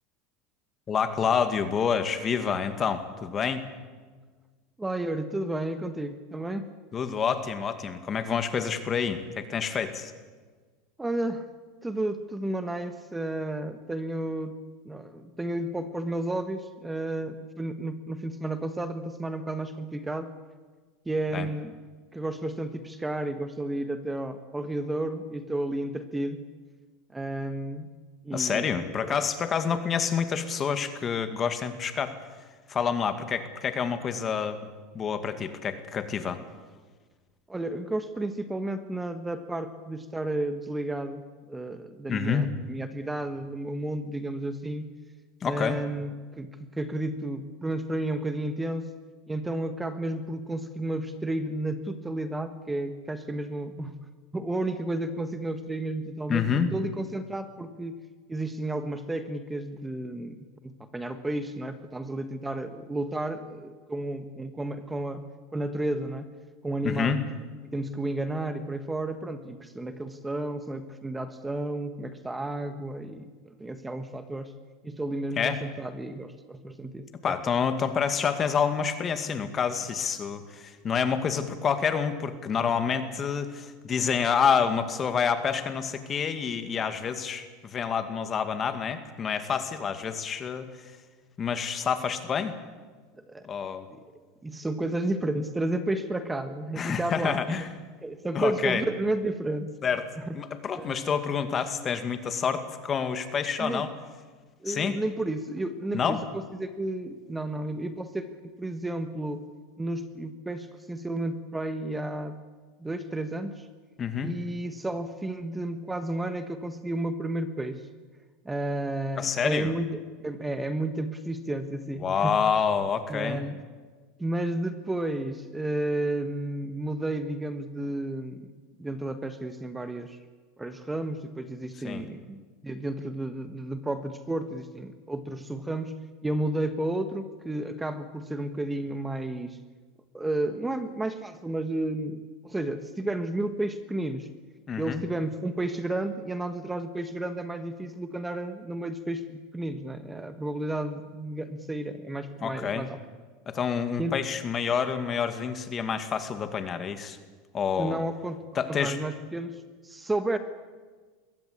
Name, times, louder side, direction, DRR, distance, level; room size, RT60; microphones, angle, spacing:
voice 1, 0.9-3.7 6.9-10.1 21.3-21.5 28.3-32.1 32.7-34.7 34.9-36.4 42.1-42.5 45.4-45.8 56.3-56.7 66.8-67.2 75.4-75.6 77.2-90.9 91.4-92.5 93.4-93.9 96.8-97.7 98.3-98.8 99.8-100.1 100.3-103.9 104.7-105.0 105.9-106.2 114.0-114.3 119.2-119.7 122.0-123.4 131.8-132.1 144.7-145.0 152.4-152.9 153.5-157.2 157.5-158.0 158.6-159.0, left 6 dB, 35° left, 9 dB, 2.2 m, -28 dB
voice 2, 4.8-6.7 11.0-11.5 11.8-14.6 14.8-20.3 21.0-21.7 22.1-26.4 27.1-27.9 28.2-29.2 29.7-29.8 37.5-44.9 45.4-48.9 49.3-54.0 54.3-58.0 58.3-65.2 65.5-66.3 66.6-67.2 67.6-74.5 74.8-77.4 93.1-93.5 93.9-94.0 94.4-97.6 98.0-99.8 100.2-100.4 100.8-100.9 103.6-103.8 104.6-109.4 109.8-112.4 112.8-113.7 114.2-117.9 118.4-122.4 123.1-123.6 124.2-128.5 128.8-130.2 130.6-135.9 136.2-139.6 140.1-144.3 144.7-153.0 154.0-154.2 157.8-158.4 158.7-160.4, right 1 dB, 10° right, 10 dB, 1.4 m, -32 dB
22.5 x 17.0 x 8.5 m, 1.4 s
hypercardioid pair, 100°, 0 cm